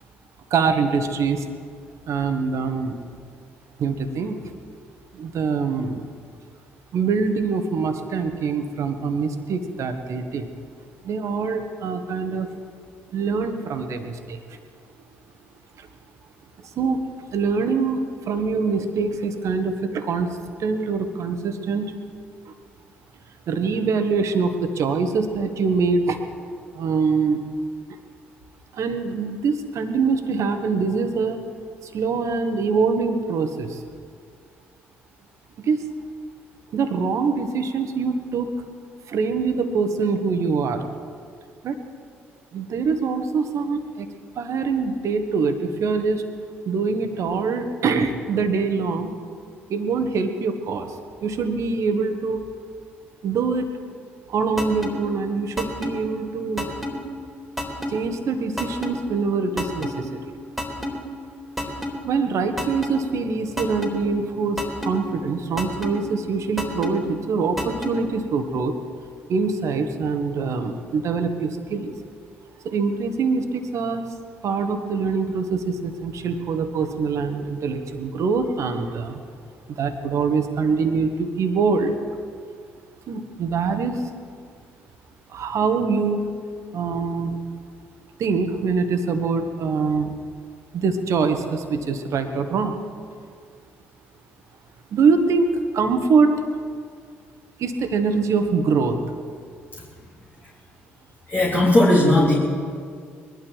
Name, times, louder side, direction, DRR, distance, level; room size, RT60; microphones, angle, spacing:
voice 1, 0.5-1.4 2.1-2.9 3.8-4.5 5.1-6.1 6.9-10.5 11.0-12.5 13.1-14.6 15.8-15.9 16.8-20.3 20.6-21.9 22.5-22.6 23.5-26.2 26.7-27.4 28.7-31.4 31.8-33.8 35.6-35.9 36.7-38.5 39.1-40.8 41.6-41.8 42.5-44.1 44.3-46.3 46.6-49.2 49.7-50.9 51.2-52.4 53.2-53.7 54.3-56.7 57.9-60.2 62.1-68.8 69.3-72.0 72.6-74.1 74.4-79.2 79.7-82.0 83.1-84.1 85.3-86.2 86.7-87.4 88.2-90.1 90.7-92.8 94.9-96.4 97.6-99.0, right 4 dB, 55° right, 7 dB, 1.6 m, -24 dB
sound 1, 54.6-54.9 55.6-55.9 56.6-56.9 57.6-57.9 58.6-58.9 59.6-59.9 60.6-60.9 61.6-61.9 62.6-62.9 63.6-63.9 64.6-64.9 65.6-65.9 66.6-66.9 67.6-67.9, left 1 dB, ahead, 3.8 m, -27 dB
voice 2, 101.3-102.3, left 1 dB, 35° left, -5 dB, 3.0 m, -16 dB
21.5 x 12.0 x 4.8 m, 2.1 s
figure-of-eight pair, 45°, 6 cm